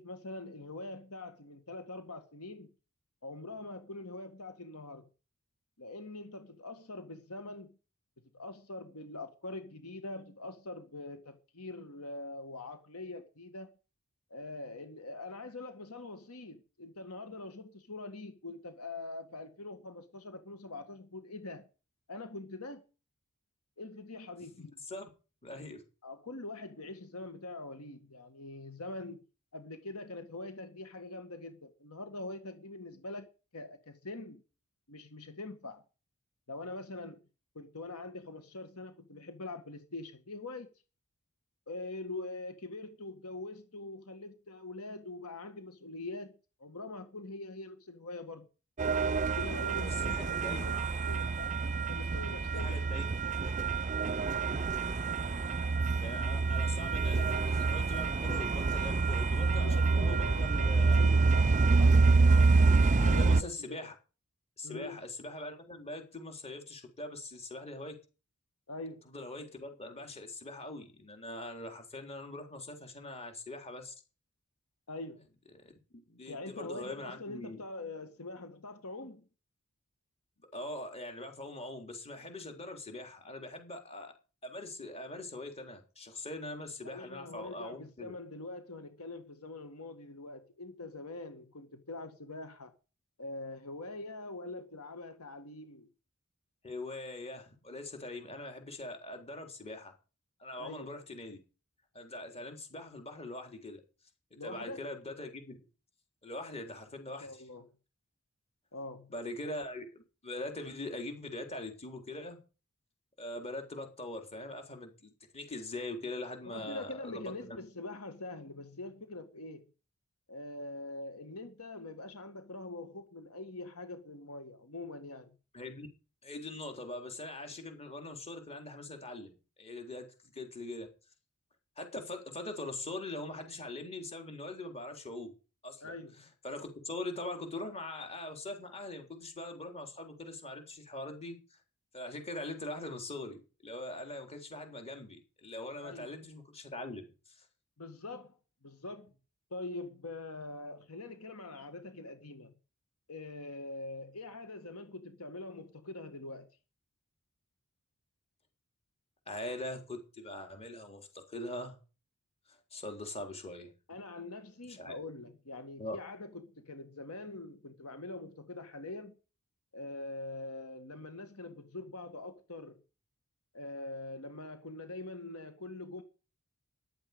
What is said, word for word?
مثلا الهوايه بتاعتي من ثلاث اربع سنين عمرها ما هتكون الهوايه بتاعتي النهارده. لان انت بتتاثر بالزمن، بتتاثر بالافكار الجديده، بتتاثر بتفكير آه، وعقليه جديده. آه، ال- انا عايز اقول لك مثال بسيط. انت النهارده لو شفت صوره ليك وانت بقى في ألفين وخمستاشر ألفين وسبعتاشر تقول ايه ده، انا كنت ده؟ ايه الفضيحه دي؟ بالظبط، ايوه. آه، كل واحد بيعيش الزمن بتاعه يا وليد. يعني زمن قبل كده كانت هوايتك دي حاجة جامدة جدا، النهارده هوايتك دي بالنسبة لك ك- كسن مش مش هتنفع. لو انا مثلا كنت وانا عندي خمستاشر سنة كنت بحب العب بلاي ستيشن، دي هوايتي. آه، لو- كبرت واتجوزت وخلفت اولاد وبقى عندي مسؤوليات، عمرها ما هتكون هي هي نفس الهواية برضه. بس في حاجه تانية، في حاجه تضايقني. يعني انا أنا صعب ان الواحد زي ما قلت لعب كوره ويبطل لعب كوره، يبطل عشان هو بطل. عندك مثلا السباحه. السباحه مم. السباحه بقى مثلا بقى كتير ما صيفتش وبتاع، بس السباحه دي هوايتي، ايوه. تفضل هوايتي برضه. انا بعشق السباحه قوي، ان انا انا حرفيا ان انا بروح مصيف عشان أنا السباحه بس. ايوه. دي يعني دي انت برضه هوايه هوايتك من اصلا انت عندي. بتاع السباحة، انت بتعرف تعوم؟ اه يعني بعرف اعوم اعوم، بس ما بحبش اتدرب سباحه. انا بحب أ- امارس امارس هوايتي انا الشخصيه، ان انا امارس سباحه، ان انا خلينا اعرف أعو- هنرجع اعوم كده. بالزمن دلوقتي وهنتكلم في الزمن الماضي دلوقتي. انت زمان كنت بتلعب سباحة آه، هواية ولا بتلعبها تعليم؟ هوايه وليس تعليم. انا ما بحبش اتدرب سباحه. انا عمري ما ايوه. رحت نادي. انا تع- اتعلمت سباحه في البحر لوحدي كده. انت بعد كده لوحدك؟ بدات اجيب لوحدي، انت حرفيا ما شاء لوحدي. الله. اه. بعد كده بدات فيديو- اجيب فيديوهات على اليوتيوب وكده. آه، بدات بقى اتطور، فاهم، افهم التكنيك ازاي وكده لحد هو كده كده ما ظبطت ميكانيزم نفسي. السباحة سهل، بس هي الفكرة في ايه؟ آه ان انت ما يبقاش عندك رهبة وخوف من اي حاجة في المية عموما يعني. هي دي هي دي النقطة بقى. بس أنا عايز أفتكر إن وأنا من الصغر كان عندي حماس أتعلم. هي دي كانت اللي كده. حتى في فت- فترة ولا الصغر اللي هو ما حدش علمني بسبب إن والدي ما بيعرفش يعوم أصلا. ايوه. فأنا كنت صغري طبعا كنت بروح مع أه بصيف مع أهلي، ما كنتش بقى بروح مع أصحابي وكده، لسه ما عرفتش الحوارات دي. فعشان كده اتعلمت لوحدي من صغري، اللي هو أنا ما كانش في حد ما جنبي، لو أنا ما ايوه. اتعلمتش ما كنتش هتعلم. بالظبط بالظبط. طيب آه خلينا نتكلم عن عاداتك القديمة. آه، ايه عادة زمان كنت بتعملها ومفتقدها دلوقتي؟ عادة كنت بعملها ومفتقدها. السؤال ده صعب شوية. انا عن مش نفسي عارف. هقول لك، يعني في اه. عادة كنت كانت زمان كنت بعملها ومفتقدها حاليا. آه لما الناس كانت بتزور بعض اكتر. آه لما كنا دايما كل جمعة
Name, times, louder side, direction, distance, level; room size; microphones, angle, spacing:
voice 1, 0.0-2.7 3.2-5.0 5.8-7.7 8.3-13.7 14.3-21.6 22.1-22.8 23.8-24.7 26.0-29.2 29.5-33.3 33.5-34.4 34.9-35.8 36.5-37.2 37.6-40.7 41.7-46.3 46.6-48.5 49.4-50.3 50.6-51.5 51.9-52.8 59.4-62.1 63.0-63.9 64.6-65.0 68.7-69.0 69.3-69.5 74.9-75.3 76.3-79.2 86.8-92.7 93.2-95.9 100.6-100.9 104.4-104.8 107.2-107.7 108.7-109.1 116.5-119.7 120.3-125.4 135.8-136.1 145.8-146.1 147.8-148.3 148.6-149.1 149.5-152.5 153.1-156.5 163.9-169.2 169.7-172.8 173.5-176.0, left 2 dB, 80° left, 1.9 m, -43 dB
voice 2, 25.4-25.8 49.8-50.7 52.5-53.1 56.0-61.0 62.2-62.5 63.0-64.0 64.6-68.0 69.1-73.9 75.6-75.7 76.1-77.6 80.5-84.1 84.4-88.1 96.6-99.9 100.4-101.4 101.9-103.8 104.4-105.6 106.2-107.3 109.1-109.9 110.2-112.4 113.2-117.6 125.5-125.9 126.2-130.1 130.3-130.9 131.8-135.3 135.6-135.9 136.4-141.6 141.9-147.5 159.3-161.8 162.7-163.7 164.7-165.0 165.8-166.0, left 2 dB, 30° left, 3.8 m, -42 dB
sound 1, 48.8-63.4, right 4 dB, 35° right, 0.6 m, -27 dB
14.0 x 11.0 x 5.2 m
head